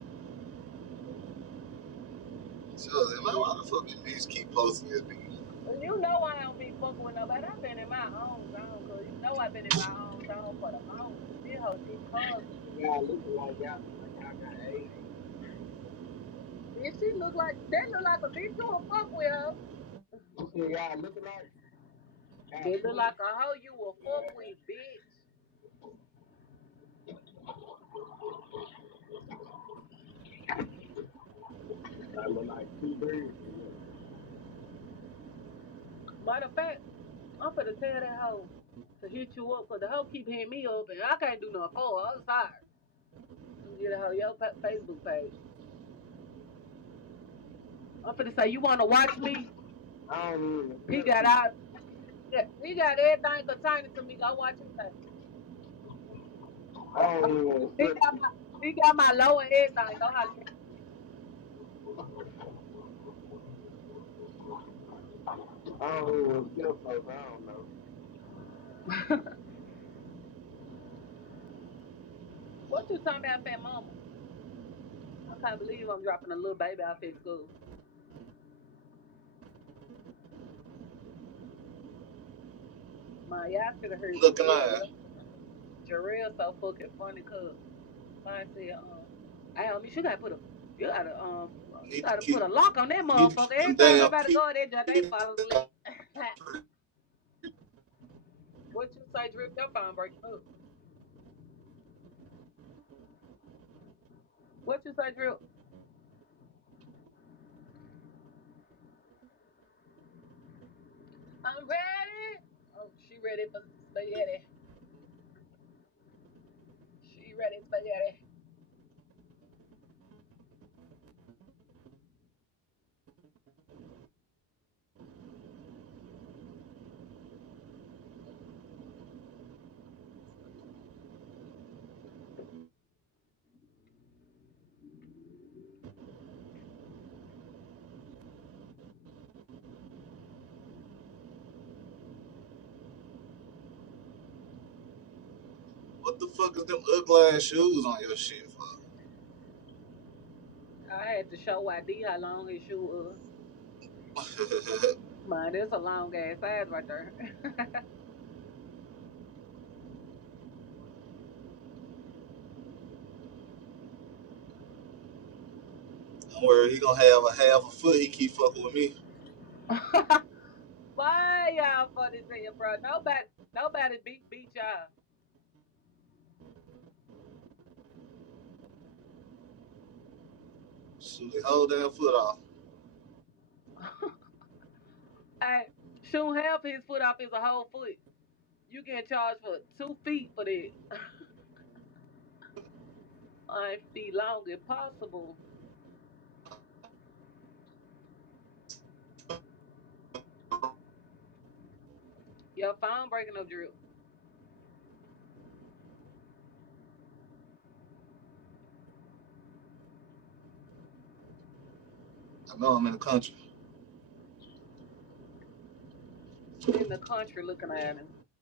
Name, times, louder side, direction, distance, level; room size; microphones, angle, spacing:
voice 1, 2.9-3.8 4.6-5.0 9.7-9.9 84.2-84.8 92.3-92.4 93.1-93.3 93.6-94.4 94.9-95.1 95.5-95.6 146.4-148.3 154.5-154.9 166.4-168.9 181.4-182.3 212.6-213.2 216.7-216.8, right 9 dB, 30° right, 0.6 m, -24 dB
voice 2, 5.6-11.2 11.4-12.4 16.8-19.5 22.4-25.0 29.1-29.6 33.7-37.1 37.4-38.5 39.0-42.6 43.7-45.3 48.0-49.4 50.9-51.5 52.3-54.9 57.0-57.1 57.8-58.3 58.6-60.3 68.2-70.2 70.5-71.5 72.3-73.9 75.3-77.5 78.4-79.0 81.6-81.7 83.2-84.2 84.5-84.9 85.9-87.6 88.2-89.1 89.6-90.4 90.8-95.6 96.1-96.3 98.1-98.2 98.7-100.4 101.4-101.7 104.6-105.4 106.8-106.9 107.3-108.4 108.8-108.9 110.4-110.6 111.0-112.4 112.7-114.4 117.1-118.1 132.4-132.5 134.9-135.7 149.7-153.2 155.3-157.7 159.9-160.0 160.6-160.7 169.4-170.5 171.0-173.2 173.5-174.9 183.8-184.2 185.4-185.7 186.0-188.0 188.7-191.3 192.5-195.3 199.9-200.2 201.6-201.8 202.4-203.7 204.8-204.9 205.3-206.1 206.4-207.4 208.0-208.3 208.7-209.2 209.5-210.1 210.4-211.7 212.2-212.6 214.4-214.9 215.2-215.4 216.3-218.1, left 4 dB, 20° left, 0.5 m, -32 dB
voice 3, 12.6-14.9 15.4-15.5 20.4-21.5 22.5-23.1 24.0-24.5 24.7-24.8 25.8-26.0 27.1-29.8 30.2-33.8 49.2-49.4 50.1-51.3 55.8-57.9 60.2-60.3 61.5-63.6 63.9-67.6, left 9 dB, 70° left, 1.0 m, -36 dB
5.2 x 2.1 x 2.2 m
cardioid pair, 130°, 47 cm